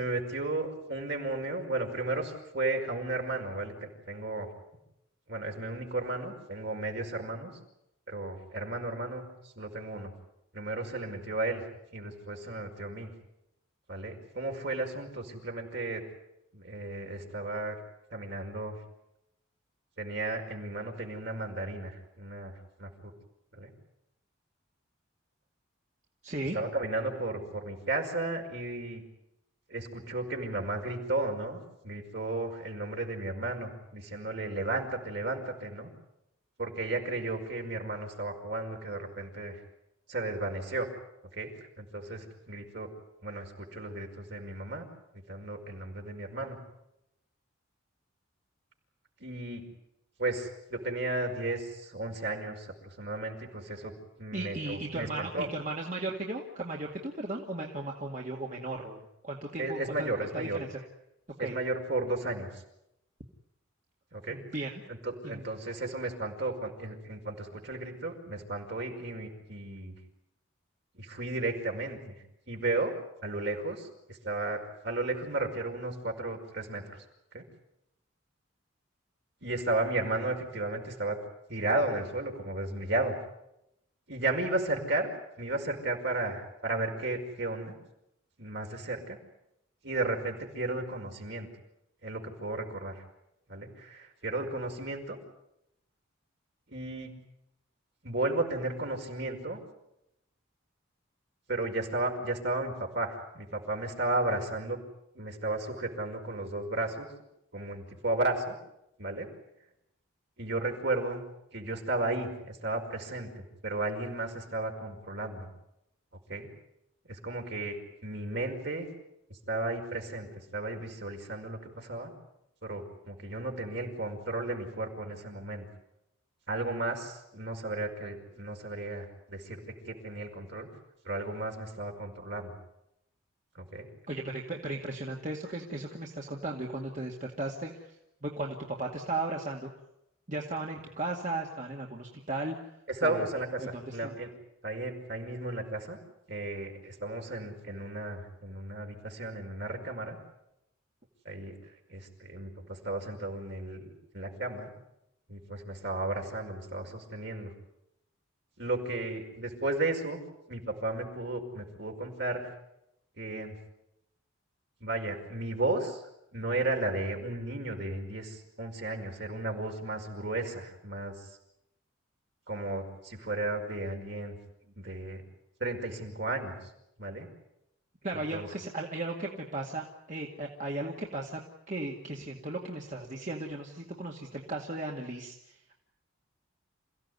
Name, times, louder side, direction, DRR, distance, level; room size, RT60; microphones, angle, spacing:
voice 1, 0.0-4.5 5.3-7.5 8.1-10.1 10.5-11.6 11.9-13.1 13.9-16.0 16.5-17.8 18.1-18.8 20.0-22.5 22.8-23.1 23.5-23.7 26.5-29.0 29.7-35.9 36.6-39.6 40.1-40.9 41.3-42.9 43.2-44.9 45.1-46.6 49.2-49.6 50.2-53.9 54.2-55.5 59.6-60.6 61.4-62.6 64.1-64.4 64.9-69.9 70.9-72.2 72.5-72.9 73.2-77.0 77.3-77.4 79.4-81.2 81.5-83.1 84.1-85.1 85.4-87.8 88.4-89.2 89.8-91.5 92.0-93.0 93.5-95.2 96.7-97.1 98.0-99.6 101.5-104.8 105.2-107.1 107.5-108.6 109.0-109.3 110.4-111.3 111.5-115.5 116.3-116.5 117.1-118.9 119.5-122.1 122.6-125.7 126.5-130.7 131.0-132.5 133.6-133.9 142.9-144.3 144.6-146.0 146.3-150.2 151.3-151.6 151.9-154.7 155.3-157.5 158.6-160.2 160.5-162.5 163.2-163.5 164.8-166.0 166.3-171.3 172.5-174.4 174.6-175.2 175.6-176.7 177.0-177.3 178.1-178.5, right 2 dB, 55° right, 2 dB, 5.3 m, -34 dB
voice 2, 26.2-26.6 54.3-60.8 61.4-61.5 64.3-64.7 65.2-65.4 134.1-137.9 138.2-139.7 140.3-142.6 143.0-143.3 143.6-144.1 178.0-181.4 181.7-185.7, right 2 dB, 35° right, 0 dB, 2.2 m, -36 dB
28.5 x 16.5 x 9.6 m, 0.84 s
head